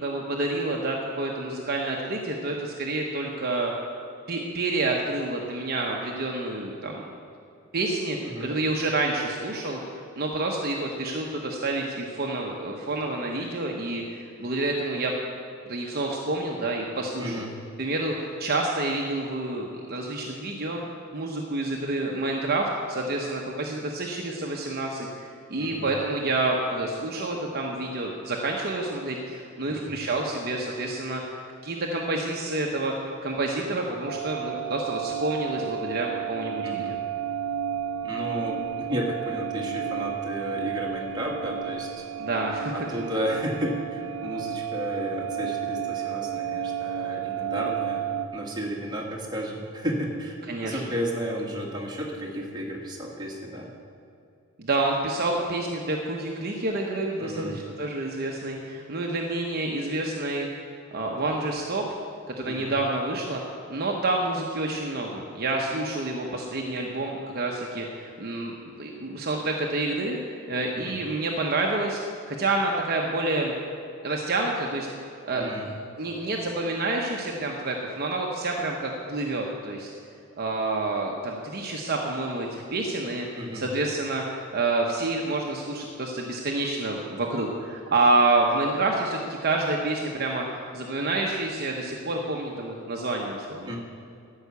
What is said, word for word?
как бы подарило, да, какое-то музыкальное открытие, то это скорее только пе переоткрыло для меня определенную там песни, Мгм. которые я уже раньше слушал, но просто их вот решил кто-то вставить и фоново фоново на видео, и благодаря этому я про них снова вспомнил, да, и послушал. Мгм. К примеру, часто я видел в различных видео музыку из игры Майнкрафт, соответственно, композитора C четыреста восемнадцать, и поэтому я, когда слушал это там видео, заканчивал её смотреть, ну и включал себе, соответственно, какие-то композиции этого композитора, потому что, ну, просто вот вспомнилось благодаря какому-нибудь видео. Ну, я так понял, ты еще и фанат, э, игры "Майнкрафт", да? То есть Да. оттуда музычка, э, C четыреста восемнадцать, она, конечно, легендарная на все времена, так скажем. Насколько Конечно. я знаю, он же там еще для каких-то игр писал песни, да? Да, он писал песни для Cookie Clicker игры, Мгм. достаточно тоже известной, ну и для менее известной, а, Wonder Stop, которая Мгм. недавно вышла, но там музыки очень много. Я слушал его последний альбом, как раз таки, м, и саундтрек этой игры, э, и Мгм. мне понравилось, хотя она такая более растянутая, то есть, э, Мгм. не нет запоминающихся прям треков, но она вот вся прям как плывет. То есть, а, там три часа, по-моему, этих песен, и, Мгм. соответственно, э, все их можно слушать просто бесконечно вокруг. А в "Майнкрафте" всё-таки каждая песня прямо запоминающаяся. Я до сих пор помню там их названия условно. М.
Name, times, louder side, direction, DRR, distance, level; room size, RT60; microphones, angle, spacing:
voice 1, 0.0-3.7 4.3-7.0 7.7-15.1 15.7-17.4 17.8-31.4 31.6-36.8 42.2-42.7 50.5-50.8 54.6-60.6 60.9-62.0 62.4-63.4 63.7-72.0 72.3-73.5 74.0-74.9 75.3-79.9 80.4-93.8, right 2 dB, 45° right, 0 dB, 0.9 m, -28 dB
voice 2, 17.2-17.5 25.6-25.9 29.7-29.9 36.6-36.9 38.0-42.1 42.7-53.7 57.2-57.6 62.4-62.7 70.8-71.0 75.4-75.7 83.4-83.7 93.7-93.8, equal, 20° right, -3 dB, 1.8 m, -33 dB
sound 1, 34.1-48.3, right 9 dB, 80° right, 0.4 m, -32 dB
13.0 x 5.6 x 8.2 m, 2.5 s
head